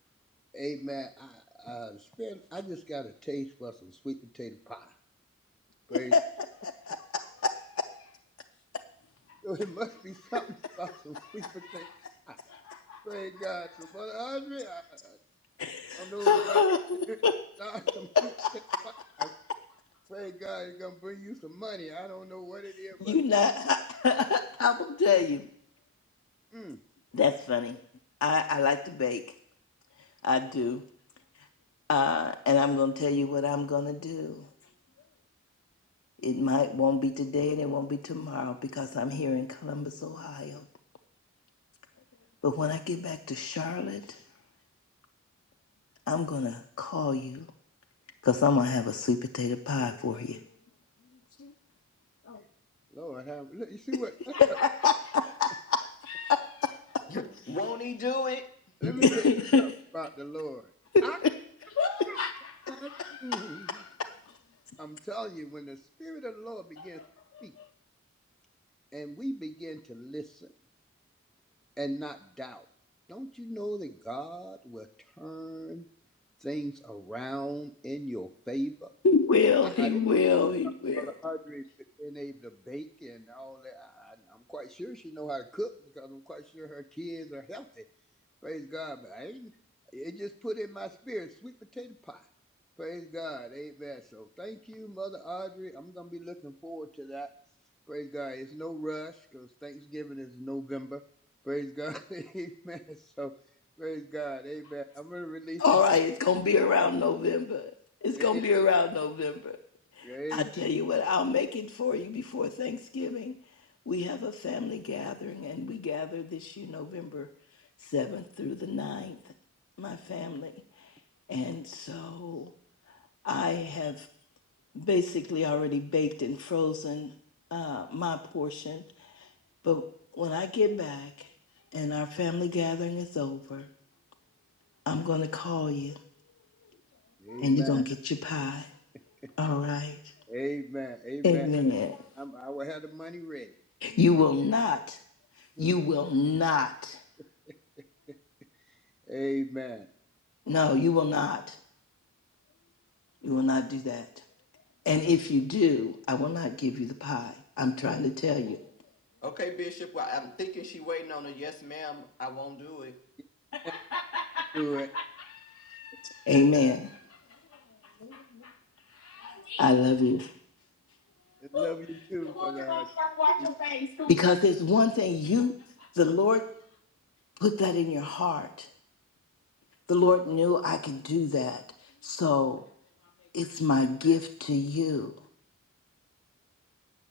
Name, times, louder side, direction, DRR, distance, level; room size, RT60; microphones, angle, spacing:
voice 1, 0.5-4.9 5.9-6.1 9.4-10.4 10.8-11.9 12.3-12.4 13.0-15.2 16.0-16.6 17.1-17.2 17.6-18.3 19.2-19.3 20.1-23.2 26.5-26.8 52.9-54.3 58.8-59.2 59.6-60.7 61.0-61.2 62.1-62.2 62.7-62.9 63.2-63.8 64.8-67.0 67.4-67.5 68.9-70.5 71.8-72.7 73.1-74.9 75.2-75.9 76.4-78.9 79.6-80.2 80.9-81.6 82.0-87.8 88.4-89.5 89.9-92.3 92.8-97.3 97.9-101.0 101.4-103.3 103.8-105.8 108.1-108.4 110.0-110.4 137.2-137.8 140.3-141.5 142.2-143.6 144.6-144.7 145.6-145.7 147.5-147.6 148.7-148.8 149.1-149.9 163.6-163.7 164.5-164.9 171.4-172.9 173.4-173.5, equal, ahead, 6 dB, 0.3 m, -39 dB
voice 2, 5.9-6.2 6.6-8.1 11.4-11.9 12.5-13.2 15.6-17.3 18.2-18.5 23.0-25.5 27.1-27.8 28.2-29.2 30.2-30.8 31.9-34.5 36.2-40.6 42.4-44.2 46.1-47.5 48.2-50.4 51.4-51.5 52.3-52.4 54.3-57.0 58.8-59.6 60.9-61.0 61.7-64.1 66.8-66.9 67.6-67.7 79.0-81.1 105.6-107.7 108.0-109.6 110.0-113.4 113.9-117.3 117.8-119.2 119.8-120.5 121.3-122.5 123.2-124.1 124.7-127.1 127.5-129.3 129.6-129.8 130.1-131.3 131.7-133.7 134.9-136.0 137.3-138.7 139.4-140.0 141.2-142.0 143.8-145.0 145.6-147.0 150.5-151.6 153.2-154.1 154.9-158.6 163.5-164.6 164.9-165.0 165.3-167.0 168.0-168.5 169.0-170.3 171.5-171.7 172.4-176.4 177.4-178.7 179.9-181.6 182.0-182.6 183.3-185.1, left 5 dB, 85° left, 6 dB, 0.5 m, -27 dB
voice 3, 57.1-58.5 159.2-163.0, left 3 dB, 40° left, 6 dB, 0.7 m, -35 dB
9.0 x 5.9 x 8.4 m, 0.66 s
head